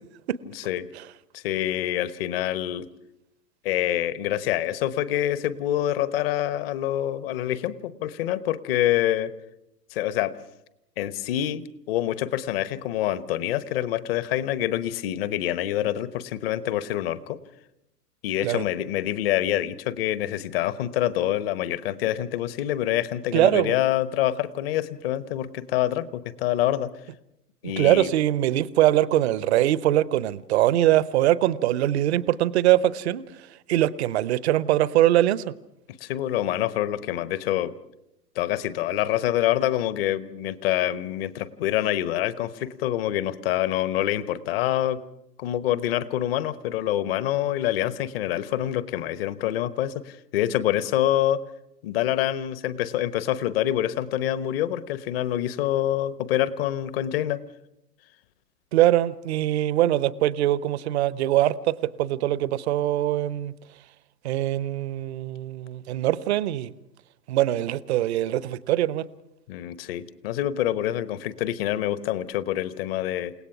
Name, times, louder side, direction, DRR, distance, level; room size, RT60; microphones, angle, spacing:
voice 1, 0.4-0.9 1.3-2.9 3.6-9.3 9.9-10.3 11.0-17.4 18.2-26.9 27.6-28.1 36.0-37.7 38.3-45.0 45.4-51.4 51.8-57.4 69.5-73.3, left 12 dB, 35° left, 15 dB, 1.2 m, -26 dB
voice 2, 23.3-23.7 27.8-33.2 33.7-35.5 58.7-63.5 64.2-66.7 67.3-69.0, right 14 dB, 40° right, 18 dB, 0.9 m, -22 dB
29.0 x 17.5 x 6.0 m, 0.86 s
figure-of-eight pair, 110°, 48 cm